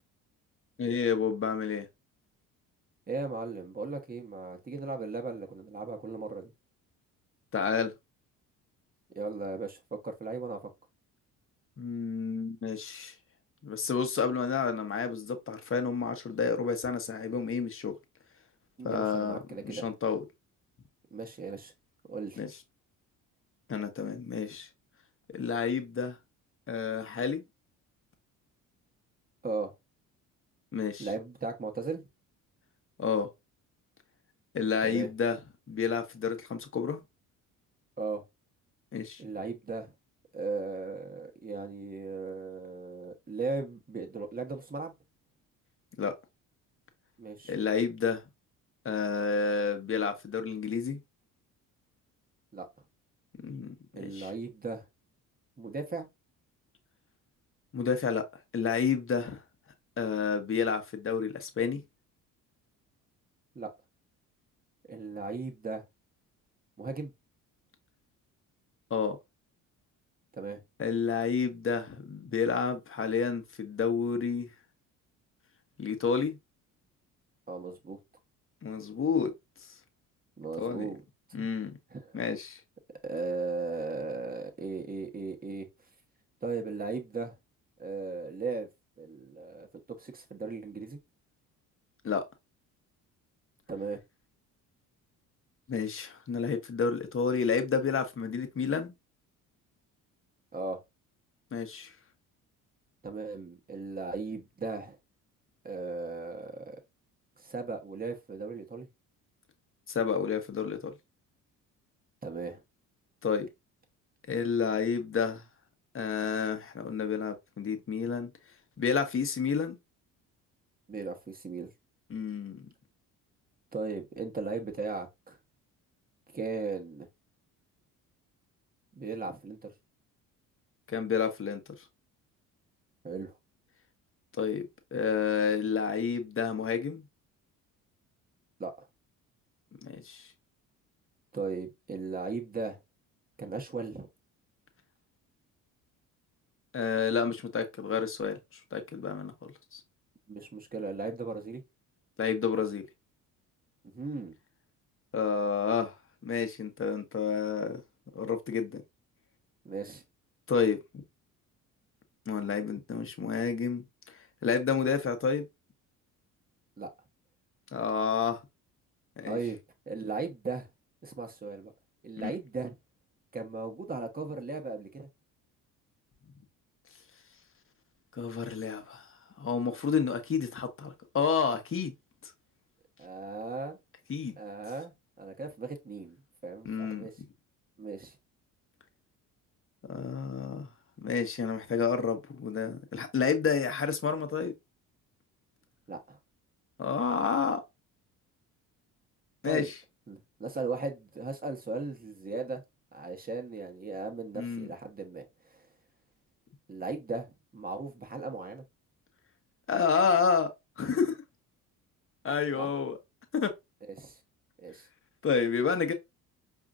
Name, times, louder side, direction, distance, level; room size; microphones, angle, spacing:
voice 1, 0.8-1.8 7.5-7.9 11.8-13.1 13.6-17.9 18.8-19.4 19.6-20.2 22.4-22.5 23.7-24.7 25.3-26.2 26.7-27.4 30.7-31.1 33.0-33.3 34.5-35.4 35.7-37.0 38.9-39.2 46.0-46.1 47.5-48.2 48.8-51.0 53.4-53.7 54.0-54.3 57.7-58.2 58.5-59.4 60.0-61.8 68.9-69.2 70.8-74.5 75.8-76.4 78.6-79.3 80.6-80.9 81.3-81.8 82.1-82.6 92.0-92.2 95.7-98.9 101.5-101.9 109.9-110.9 113.2-113.5 114.3-115.4 115.9-118.3 118.8-119.8 122.1-122.7 130.9-131.6 134.4-137.0 139.8-140.3 146.7-148.4 148.7-149.3 149.7-149.8 152.2-152.8 155.1-155.9 156.2-157.8 158.1-158.8 160.5-161.0 162.3-163.8 164.4-165.5 167.7-168.4 169.2-169.4 172.2-172.3 178.1-179.0 179.4-181.9 184.1-184.3 186.6-187.1 189.9-190.7 191.0-194.5 196.8-197.6 199.4-199.6 204.3-204.7 209.7-210.5 210.8-211.2 212.2-213.0 213.3-213.5 215.2-215.9, left 6 dB, 30° left, 1.0 m, -30 dB
voice 2, 3.1-6.5 9.2-10.6 18.8-19.8 21.1-21.7 22.1-22.4 29.4-29.7 31.0-32.0 34.8-35.1 38.0-38.2 39.2-39.9 40.3-44.9 47.2-47.5 52.5-52.7 53.9-54.8 55.6-56.1 63.5-63.7 64.9-65.8 66.8-67.1 70.3-70.6 77.5-78.0 80.4-81.0 81.4-81.5 81.9-82.2 83.0-85.7 86.4-87.3 87.8-88.7 89.0-91.0 93.7-94.0 100.5-100.8 103.0-105.0 105.6-106.8 107.4-108.9 112.2-112.6 120.9-121.7 123.7-125.4 126.3-127.1 129.0-129.7 133.0-133.3 138.6-138.9 141.3-142.8 143.4-144.1 150.3-151.6 153.8-154.3 159.6-160.0 166.8-166.9 169.3-169.6 169.9-170.7 171.0-171.7 172.0-172.7 173.3-175.1 183.0-183.8 184.4-187.1 187.8-188.2 195.9-196.2 199.4-199.7 200.1-202.6 202.9-205.2 205.5-205.6 206.7-207.3 207.5-208.6 212.5-212.7 214.0-214.2 214.6-214.9, right 4 dB, 20° right, 1.0 m, -37 dB
4.8 x 2.7 x 2.4 m
hypercardioid pair, 60°, 42 cm